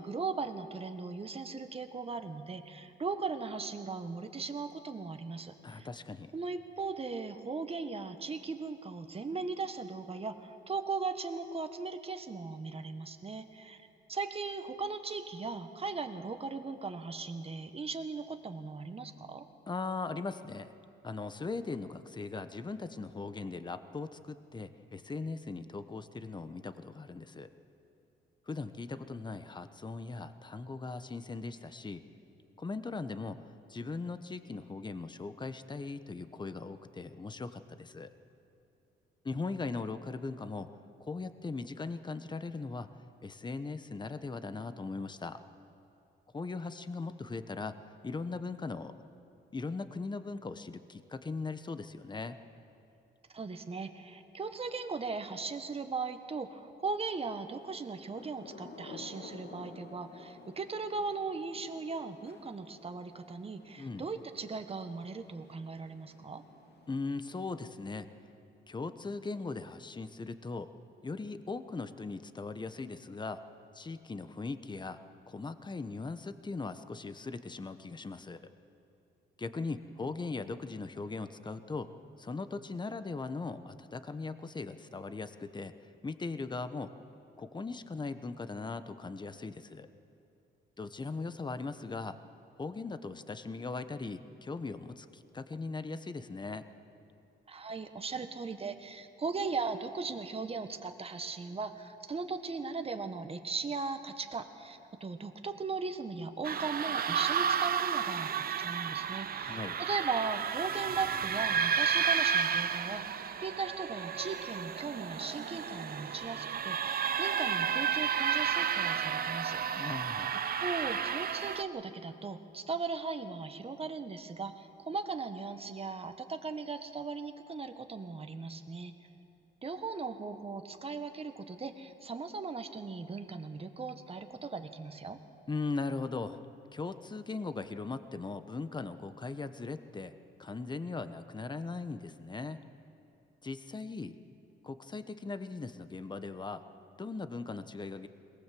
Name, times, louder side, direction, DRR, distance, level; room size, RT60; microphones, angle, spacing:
voice 1, 0.0-5.9 6.3-13.8 14.1-19.4 53.3-66.4 97.5-119.9 120.6-128.9 129.6-135.2, right 4 dB, 30° right, 7 dB, 1.5 m, -38 dB
voice 2, 5.6-6.3 19.7-20.7 21.0-27.5 28.5-32.0 32.6-33.4 33.7-38.1 39.2-40.7 41.0-42.9 43.2-45.4 46.3-47.7 48.0-48.9 49.5-52.4 63.8-64.1 66.9-68.1 68.7-70.7 71.0-73.4 73.7-75.0 75.3-78.5 79.4-81.9 82.2-86.9 87.4-89.9 90.8-92.2 92.6-96.6 109.4-109.8 119.7-120.5 135.5-136.4 136.7-140.1 140.4-142.6 143.4-144.1 144.6-146.6 147.0-148.1, left 3 dB, 20° left, 11 dB, 1.0 m, -39 dB
Thunder / Rain, 57.7-68.3, left 4 dB, 55° left, 2.2 m, -53 dB
sound 1, 106.4-121.6, right 8 dB, 50° right, 0.8 m, -32 dB
22.0 x 19.0 x 7.7 m, 2.8 s
cardioid pair, 90°, 20 cm